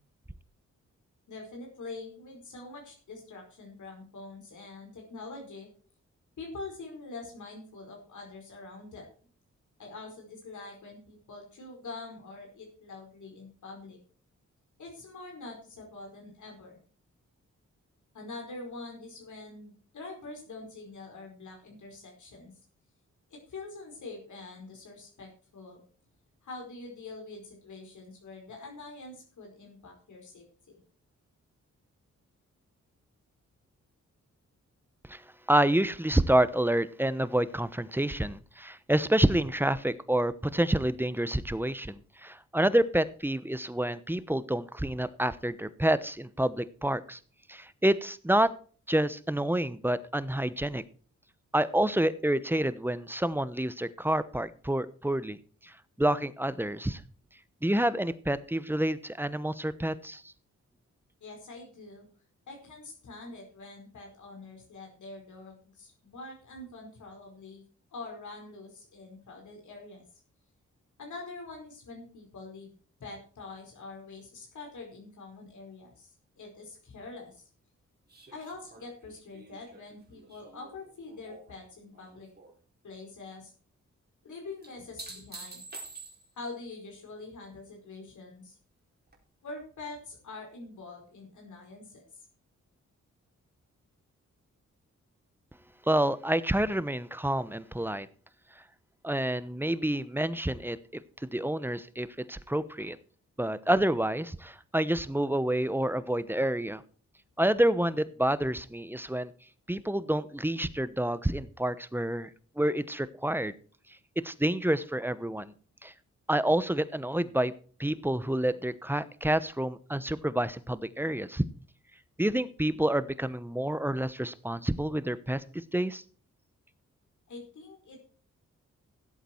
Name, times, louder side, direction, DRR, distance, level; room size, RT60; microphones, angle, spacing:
voice 1, 1.3-5.7 6.4-9.1 9.8-14.0 14.8-16.8 18.1-22.5 23.3-25.8 26.4-30.4 61.2-62.1 62.5-67.6 67.9-70.0 71.0-72.7 73.0-76.1 76.4-77.4 78.3-82.3 82.8-83.5 84.2-85.6 86.4-88.5 89.4-92.2 127.3-128.0, left 3 dB, 75° left, 0 dB, 5.0 m, -45 dB
voice 2, 35.5-47.2 47.5-48.5 48.9-50.8 51.5-55.4 55.6-57.0 57.6-60.2 95.9-98.1 99.0-103.0 103.4-106.8 107.4-109.3 109.7-112.3 112.6-113.5 114.2-115.5 115.8-115.9 116.3-117.5 117.8-121.4 122.2-126.0, right 1 dB, 5° right, 15 dB, 0.9 m, -28 dB
sound 1, 78.1-81.6 81.9-82.5 84.6-86.5 89.1-89.2, right 3 dB, 35° right, 4.2 m, -47 dB
16.0 x 8.1 x 4.5 m, 0.42 s
cardioid pair, 75°, 30 cm